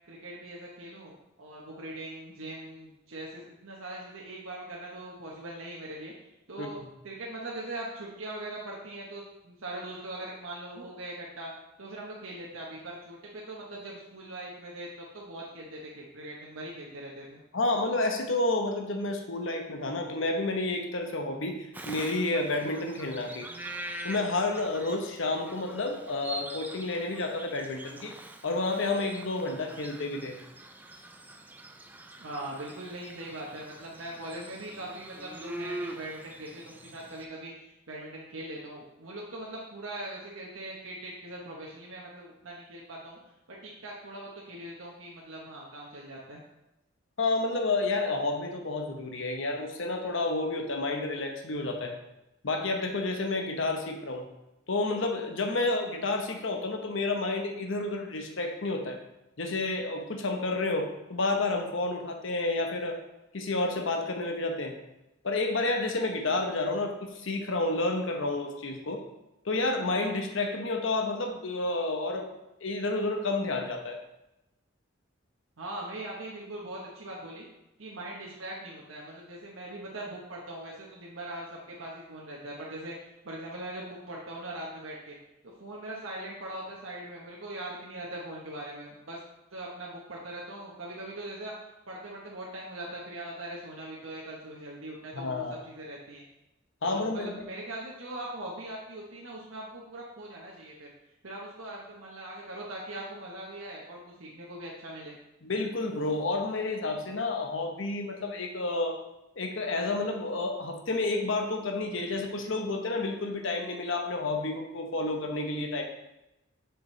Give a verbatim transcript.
Cricket भी ऐसा खेलूं और बुक रीडिंग, जिम, चेस, इतना सारी चीजें एक बार में करना तो पॉसिबल नहीं है मेरे लिए। तो हम्म। क्रिकेट मतलब जैसे आप छुट्टियां वगैरह पड़ती हैं तो सारे दोस्त लोग अगर मान लो हो गए इकट्ठा तो फिर हम लोग खेल लेते हैं अभी। पर छोटे पे तो मतलब जब स्कूल लाइफ में थे तब तो बहुत खेलते थे क्रिकेट, दिन भर ही खेलते रहते थे। हाँ मतलब ऐसे तो मतलब जब मैं स्कूल लाइफ में था ना तो मैं भी, मेरी एक तरह से हॉबी मेरी बैडमिंटन खेलना थी। तो मैं हर रोज शाम को मतलब कोचिंग लेने भी जाता था बैडमिंटन की, और वहाँ पे हम एक दो घंटा खेलते भी थे। हाँ बिल्कुल, नहीं सही बात है। मतलब मैं कॉलेज में भी काफी मतलब लोग हैं जो बैडमिंटन खेलते हैं, तो उनके साथ कभी कभी बैडमिंटन खेल लेता हूँ। वो लोग तो मतलब पूरा ऐसे कहते हैं क्रिकेट के साथ प्रोफेशनली, मैं मतलब उतना नहीं खेल पाता हूँ, पर ठीक ठाक थोड़ा बहुत तो खेल ही लेता हूँ कि मतलब हाँ काम चल जाता है। हाँ मतलब अ, यार हॉबी तो बहुत जरूरी है यार, उससे ना थोड़ा वो भी होता है, माइंड रिलैक्स भी हो जाता है। बाकी अब देखो जैसे मैं गिटार सीख रहा हूँ, तो मतलब जब मैं गिटार सीख रहा होता हूँ ना तो मेरा माइंड इधर उधर डिस्ट्रैक्ट नहीं होता है। जैसे अ, कुछ हम कर रहे हो तो बार बार हम फोन उठाते हैं या फिर किसी और से बात करने लग जाते हैं। पर एक बार यार जैसे मैं गिटार बजा रहा हूँ ना, कुछ सीख रहा हूँ, लर्न कर रहा हूँ उस चीज को, तो यार माइंड डिस्ट्रैक्ट नहीं होता, और मतलब अ, और इधर उधर कम ध्यान जाता है। हाँ भाई, आपने बिल्कुल बहुत अच्छी बात बोली कि माइंड डिस्ट्रैक्ट नहीं होता है। मतलब जैसे मैं भी पता है बुक पढ़ता हूँ, वैसे तो दिन भर आज सबके पास ही फोन रहता है, पर जैसे फॉर एग्जाम्पल मैं जब बुक पढ़ता हूँ ना रात में बैठ के, तो फोन मेरा साइलेंट पड़ा होता है साइड में, मेरे को याद भी नहीं रहता है फोन के बारे में, बस तो अपना बुक पढ़ता रहता हूँ। कभी कभी तो जैसे पढ़ते पढ़ते बहुत टाइम हो जाता है, फिर याद आता है अरे सोना भी तो है, कल सुबह जल्दी उठना है, तो वो सब हाँ चीजें रहती हैं। हाँ तो मतलब मतलब मेरे ख्याल से जो आप हॉबी आपकी होती है ना उसमें आपको पूरा खो जाना चाहिए, फिर फिर आप उसको एकदम मन लगा के करो ताकि आपको मजा भी आए और कुछ सीखने को भी अच्छा मिले। बिल्कुल ब्रो, और मेरे हिसाब से ना हॉबी मतलब एक अ, एक एज अ मतलब अ, हफ्ते में एक बार तो करनी चाहिए। जैसे कुछ लोग बोलते हैं ना बिल्कुल भी टाइम नहीं मिला अपने हॉबी को फॉलो करने के लिए टाइम,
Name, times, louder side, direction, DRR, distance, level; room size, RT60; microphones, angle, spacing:
voice 1, 0.1-6.1 6.5-6.8 7.0-11.5 11.8-17.4 32.2-43.2 43.5-46.4 75.6-77.5 77.8-82.9 83.2-85.2 85.4-89.2 89.5-91.5 91.9-96.2 96.8-100.9 101.2-105.1, right 1 dB, 85° right, -3 dB, 1.1 m, -41 dB
voice 2, 17.5-23.5 24.0-28.1 28.4-30.4 47.2-52.0 52.4-54.3 54.7-59.0 59.4-63.0 63.3-64.8 65.2-69.0 69.4-72.3 72.6-74.0 95.1-95.6 96.8-97.4 105.4-109.0 109.4-115.8, left 2 dB, 70° left, 4 dB, 1.0 m, -30 dB
Bird vocalization bird call bird song, 21.7-37.2, right 1 dB, 10° right, 0.4 m, -44 dB
7.4 x 5.2 x 3.2 m, 0.93 s
head